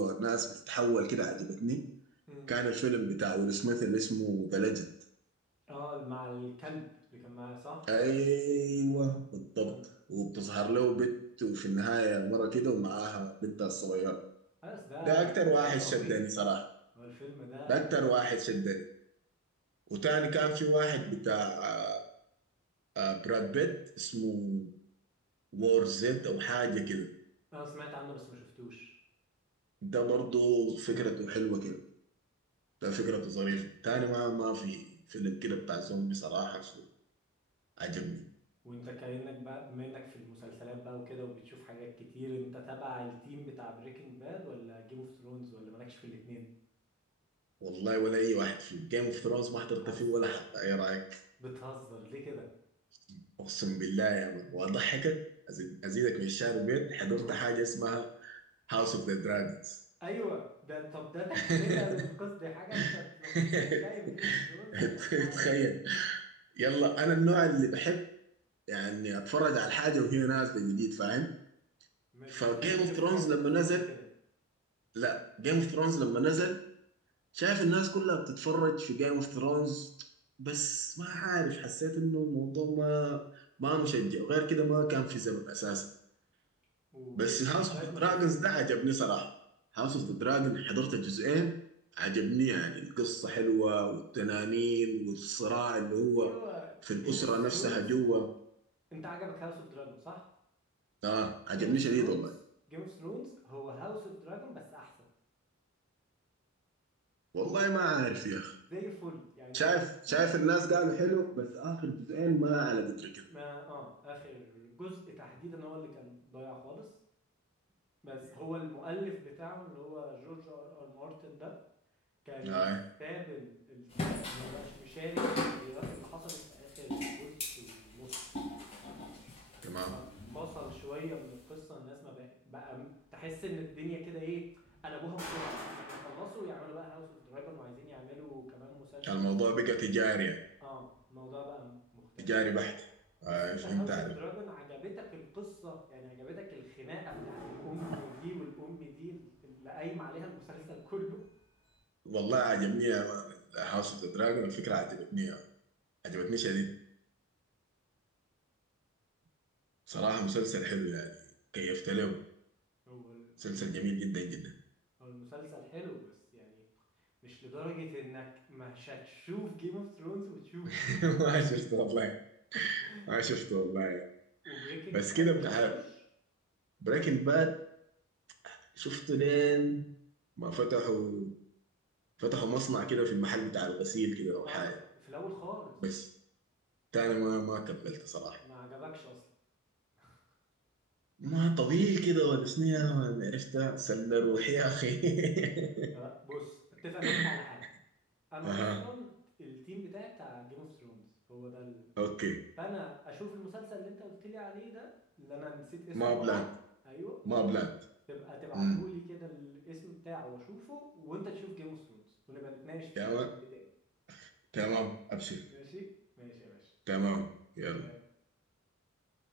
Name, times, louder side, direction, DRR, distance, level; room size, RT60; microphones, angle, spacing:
voice 1, 0.0-1.8 2.5-4.9 7.9-9.7 10.1-14.2 15.0-16.6 17.7-18.8 19.9-22.0 23.0-24.7 25.5-27.1 29.8-31.8 32.8-34.9 35.1-36.8 37.8-38.2 47.6-51.2 53.1-55.2 55.5-58.4 58.7-59.8 61.3-61.9 62.7-63.8 64.2-66.2 66.6-68.0 68.7-71.3 72.3-73.8 74.9-76.6 77.3-79.9 80.4-83.2 83.6-85.8 87.2-89.3 89.7-91.5 92.0-96.3 96.9-98.3 101.0-102.3 107.3-108.6 109.5-113.3 122.4-122.8 129.6-130.0 139.0-140.4 142.2-142.7 143.2-144.1 152.1-155.4 156.0-156.7 159.9-161.1 161.5-162.2 163.4-164.5 170.7-172.1 172.5-174.1 174.5-175.7 176.8-177.6 178.4-179.9 180.4-181.3 182.2-184.7 185.8-186.0 186.9-188.4 191.2-195.9 197.0-197.4 198.4-198.8 202.0-202.4 205.9-206.4 207.3-207.7 208.5-208.8 213.0-213.3 214.1-214.3 214.5-215.4 216.9-217.3 217.6-217.9, right 4 dB, 55° right, 7 dB, 0.4 m, -31 dB
voice 2, 5.7-6.9 7.2-7.8 8.8-9.1 9.6-9.8 14.6-16.2 17.0-17.9 18.2-18.3 25.5-25.7 27.5-28.9 30.9-31.1 38.6-46.4 49.8-50.3 51.4-52.5 57.1-57.3 60.0-65.5 72.1-74.1 86.9-88.4 90.9-91.0 96.2-97.9 98.9-100.2 101.6-102.2 102.7-104.9 107.4-107.7 108.7-109.7 110.1-110.4 113.3-116.9 118.0-121.5 122.2-122.6 123.0-128.2 129.9-134.4 134.8-139.3 140.6-142.3 143.3-151.2 162.9-163.8 165.0-166.6 167.2-171.6 172.8-173.1 174.4-175.8 184.4-184.7 185.0-185.7 188.4-189.2 190.0-190.2 192.7-192.9 195.9-197.6 198.3-199.1 199.4-201.0 201.3-201.9 202.6-204.9 205.2-206.4 206.8-207.5 208.1-212.0 212.3-213.1 213.5-213.6 215.4-215.9 216.2-216.7 217.6-218.0, equal, 5° right, -4 dB, 0.9 m, -45 dB
Getting a tattoo, 123.9-131.6, left 1 dB, 30° left, 0.6 m, -40 dB
sound 1, 132.6-132.7 133.1-134.2 134.6-136.8 137.3-137.4 137.8-137.9 138.3-138.4 138.8-138.9 139.3-139.4 139.8-141.0 141.4-141.5 141.9-142.0 142.5-142.6 142.8-143.0 143.5-143.6 143.8-144.2 144.5-144.6 145.0-145.1 145.5-145.6 146.0-146.2 146.6-146.7 147.1-148.9 149.2-149.8 150.1-150.4 150.7-150.8 151.2-151.4, equal, 10° left, 1.5 m, -48 dB
4.1 x 2.6 x 3.2 m, 0.72 s
head